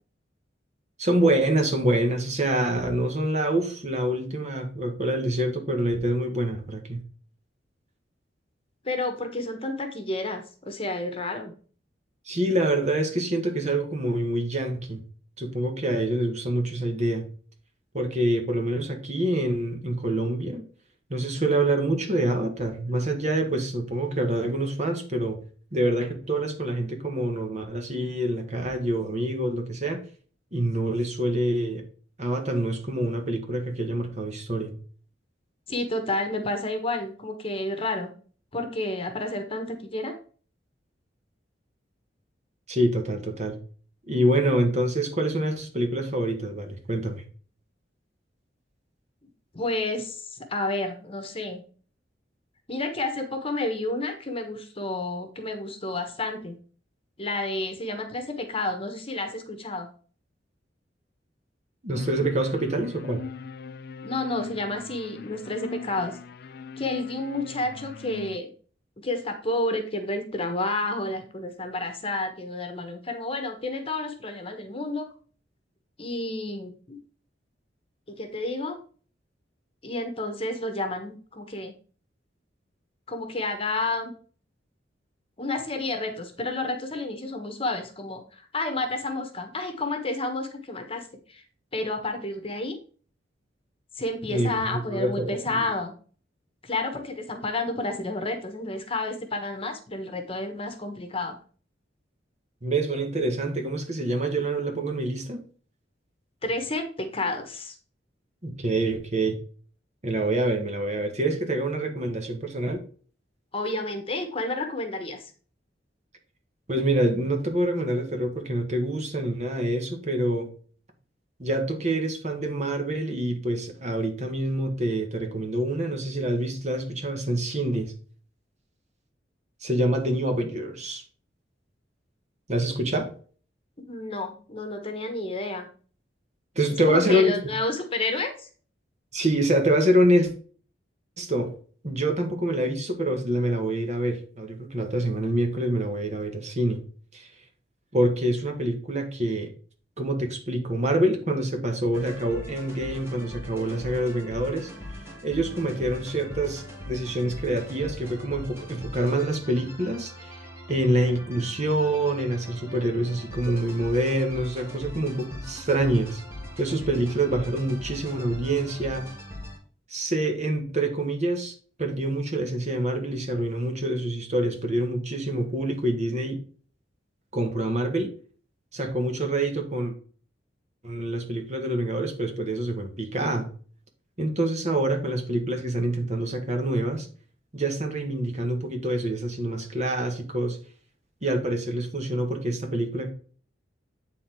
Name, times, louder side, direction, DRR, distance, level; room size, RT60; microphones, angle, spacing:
voice 1, 1.0-7.0 12.3-15.0 15.4-17.3 17.9-20.6 21.1-25.4 25.7-30.0 30.5-31.8 32.2-34.7 42.7-43.6 44.1-47.2 61.8-63.2 94.3-95.6 102.6-105.4 108.4-109.4 110.0-112.8 116.7-120.5 121.4-127.9 129.6-131.0 132.5-133.1 136.5-137.3 139.1-140.3 141.2-141.5 141.8-146.8 147.1-147.3 147.9-149.5 150.0-154.7 155.2-160.4 160.7-166.2 166.6-169.1 169.9-176.4 177.3-178.1 178.7-179.9 180.8-183.5 184.2-187.1 187.5-190.6 191.2-193.1, right 1 dB, 40° right, 4 dB, 1.6 m, -26 dB
voice 2, 8.8-11.5 35.7-38.1 38.5-40.1 49.5-51.6 52.7-56.6 57.2-59.9 64.0-66.2 66.8-68.5 69.0-75.1 76.0-77.0 78.1-78.8 79.8-81.7 83.1-84.1 85.4-91.4 91.7-92.8 94.0-95.9 96.6-101.4 106.4-107.8 113.5-115.2 133.8-135.7 136.9-138.5, left 2 dB, 30° left, 6 dB, 1.2 m, -30 dB
sound 1, 61.9-68.4, left 6 dB, 60° left, 0.5 m, -40 dB
sound 2, 151.9-169.6, left 1 dB, 15° right, 1.8 m, -41 dB
9.2 x 3.9 x 4.5 m, 0.41 s
head